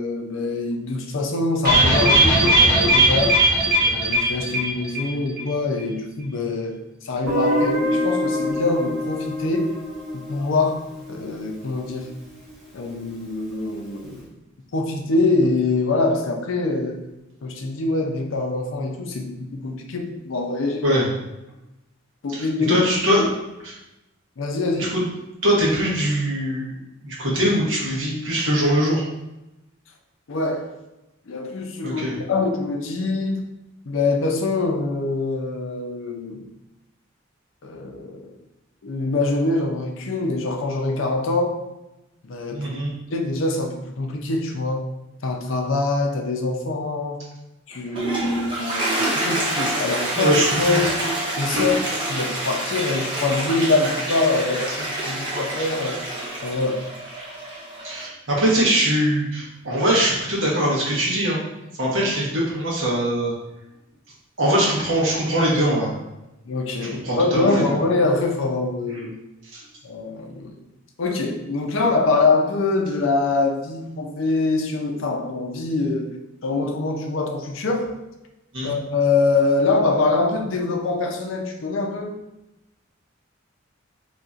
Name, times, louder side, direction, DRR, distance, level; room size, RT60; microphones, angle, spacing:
voice 1, 0.0-3.4 3.8-9.8 10.3-10.8 11.1-12.1 12.7-14.3 14.7-17.0 17.4-20.9 22.2-23.3 24.4-25.0 30.3-30.7 31.3-33.5 33.9-36.5 37.6-38.3 38.8-41.6 42.2-42.7 43.1-44.8 45.2-47.2 47.7-51.1 51.3-51.8 52.1-56.0 56.4-56.8 66.5-69.1 69.8-70.6 71.0-76.1 76.4-78.0 78.6-82.2, left 3 dB, 70° left, 3 dB, 0.5 m, -24 dB
sound 1, 1.7-5.1 5.4-5.5 5.8-5.9, right 1 dB, 50° right, 1.0 m, -17 dB
Guitar, 7.3-12.1, left 1 dB, ahead, 1.1 m, -26 dB
voice 2, 22.7-23.2 25.4-26.7 27.0-29.0 31.8-32.1 42.5-42.9 50.2-50.8 51.5-51.7 57.8-61.4 61.8-63.3 64.4-65.9 67.0-67.6 78.5-78.7, equal, 70° right, -4 dB, 1.1 m, -21 dB
Toilet flush, 47.7-58.1, right 1 dB, 25° right, 0.9 m, -27 dB
4.1 x 2.9 x 2.4 m, 0.94 s
head